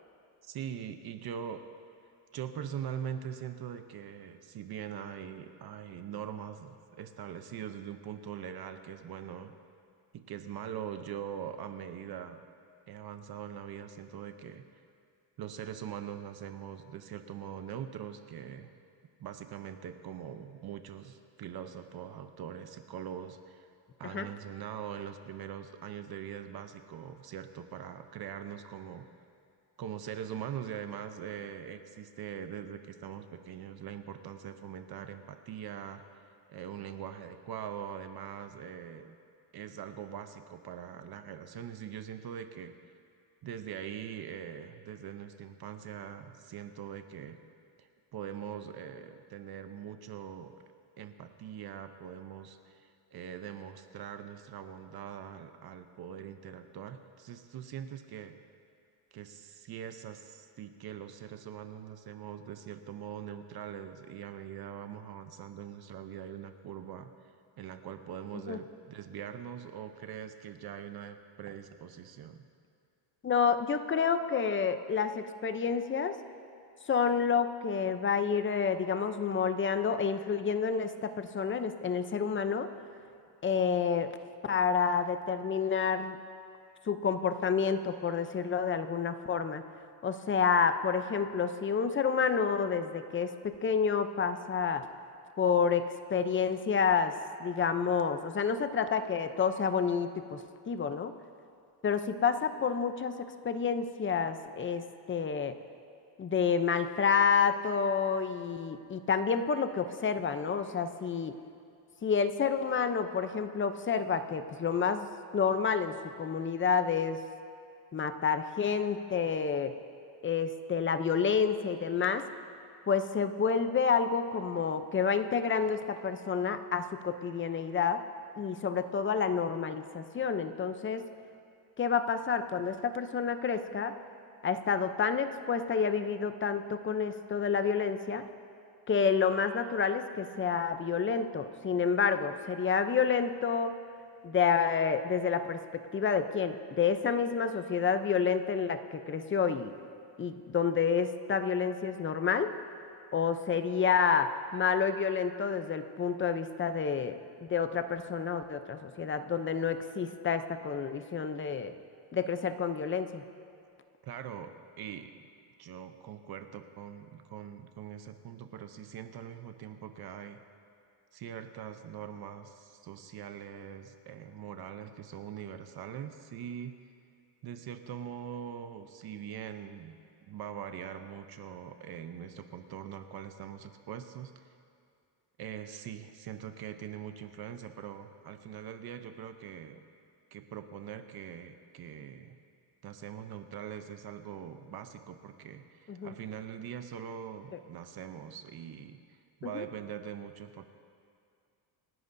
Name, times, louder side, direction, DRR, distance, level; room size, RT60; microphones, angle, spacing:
voice 1, 0.4-1.6 2.3-9.5 10.1-12.4 12.9-14.8 15.4-18.7 19.2-23.7 24.0-29.1 29.8-36.0 36.5-39.2 39.5-42.7 43.4-47.4 47.8-50.5 51.0-58.4 59.1-67.1 67.6-72.4 164.0-165.1 165.6-170.4 171.1-176.7 177.4-180.0 180.3-184.5 185.4-189.8 190.3-192.4 192.8-199.0 199.4-200.7, right 9 dB, 50° right, 8 dB, 0.7 m, -42 dB
voice 2, 73.2-76.2 76.9-82.7 83.4-84.2 84.4-86.2 86.9-89.6 90.0-94.9 95.4-97.1 97.4-101.1 101.8-103.2 103.4-104.8 105.1-105.5 106.2-111.3 112.0-117.2 117.9-119.7 120.2-122.2 122.9-128.0 128.4-131.0 131.8-133.9 134.4-138.2 138.9-143.7 144.2-149.7 150.2-152.5 153.1-161.7 162.1-163.2 195.9-196.1 197.5-197.6 199.5-199.6, left 6 dB, 25° left, 10 dB, 0.6 m, -29 dB
27.0 x 11.0 x 2.6 m, 2.4 s
cardioid pair, 120°, 49 cm